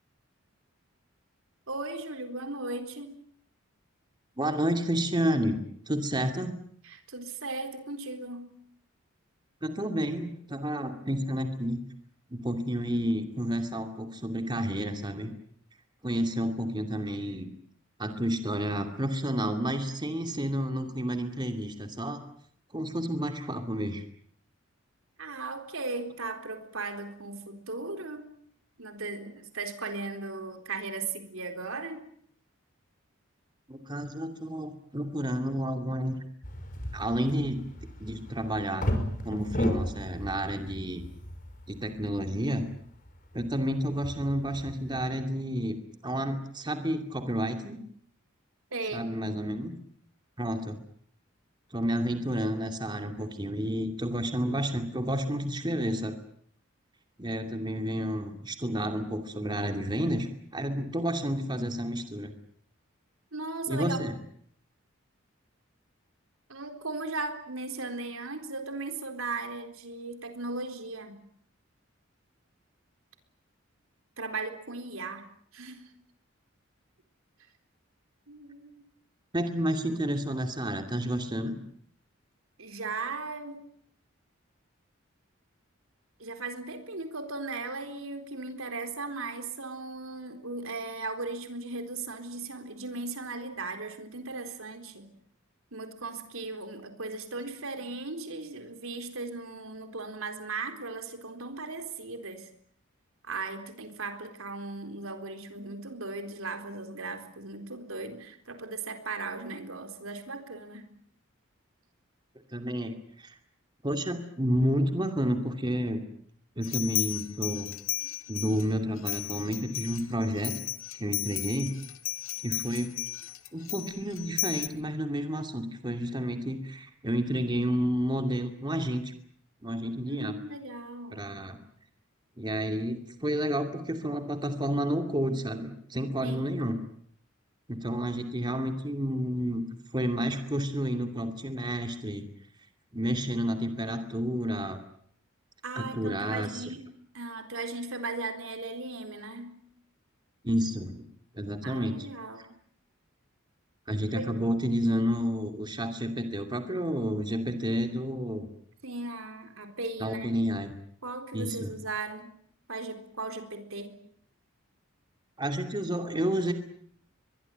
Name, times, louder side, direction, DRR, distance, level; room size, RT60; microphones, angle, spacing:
voice 1, 1.7-3.2 6.8-8.5 25.2-28.3 28.8-32.0 48.7-49.1 63.3-64.0 66.5-71.2 74.2-75.2 75.5-75.9 78.3-78.8 82.6-83.7 86.2-95.1 95.7-102.5 103.2-110.9 130.0-131.2 136.2-136.6 145.6-146.8 147.1-149.6 151.6-152.5 154.1-154.3 158.8-160.3 161.0-162.4 162.7-164.0, right 3 dB, 85° right, 7 dB, 4.1 m, -37 dB
voice 2, 4.4-6.6 9.6-11.8 12.3-15.3 16.0-17.5 18.0-22.2 22.7-24.0 33.7-36.2 36.9-37.6 38.0-38.9 39.2-41.0 41.7-42.6 43.3-47.8 48.9-49.7 50.4-50.8 51.7-56.2 57.2-60.3 60.5-62.3 63.7-64.1 79.3-81.6 112.5-113.4 113.8-116.0 116.6-117.7 118.3-120.6 121.0-121.7 122.4-122.9 123.5-129.1 129.6-130.4 131.1-131.6 132.4-136.8 137.7-139.6 139.9-142.2 142.9-144.8 145.8-146.6 150.4-151.0 151.3-151.9 153.9-158.5 160.0-160.7 161.3-161.7 165.4-166.5, equal, 20° right, 6 dB, 2.6 m, -30 dB
sound 1, 36.4-45.1, equal, 40° left, 5.5 m, -36 dB
Christmas Angel Chimes, 116.6-118.7 119.1-124.7, left 17 dB, 75° left, 1.5 m, -34 dB
23.0 x 22.5 x 9.2 m, 0.64 s
head